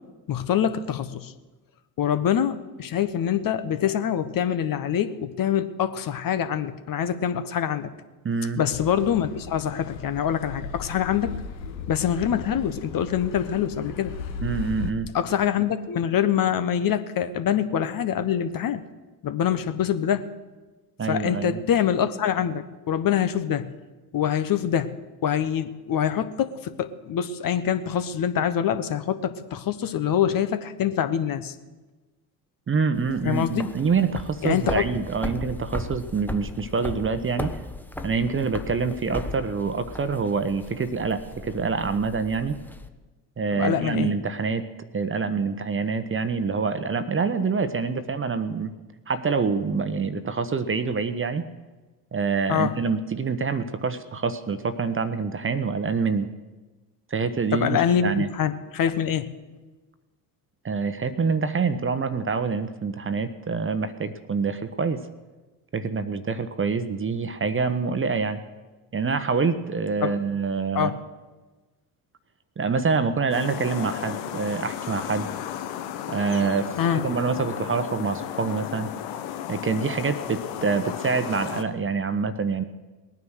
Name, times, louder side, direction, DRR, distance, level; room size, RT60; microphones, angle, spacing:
voice 1, 0.3-1.3 2.0-7.9 8.6-11.3 11.9-14.1 15.1-18.8 19.2-20.3 21.1-23.7 24.1-24.9 25.2-31.6 33.2-33.6 34.4-34.9 43.5-44.1 52.5-52.7 57.5-59.3 70.0-70.2 70.7-71.0 76.8-77.1, left 9 dB, 45° left, 11 dB, 1.2 m, -25 dB
voice 2, 8.2-8.6 14.4-15.1 21.0-21.6 32.7-37.5 38.0-42.6 43.4-44.6 44.9-48.7 49.1-51.4 52.1-56.3 57.1-58.3 60.6-65.1 65.7-68.4 68.9-70.9 72.6-75.3 76.1-76.8 77.0-78.9 79.5-82.6, right 5 dB, 25° right, 11 dB, 1.1 m, -26 dB
Car passing by / Accelerating revving vroom, 8.7-14.9, left 6 dB, 85° left, 1.1 m, -36 dB
sound 1, 32.9-42.9, left 1 dB, 5° left, 1.1 m, -37 dB
sound 2, 73.3-81.6, left 10 dB, 65° left, 1.3 m, -34 dB
19.5 x 9.6 x 6.4 m, 1.2 s
hypercardioid pair, 60°, 49 cm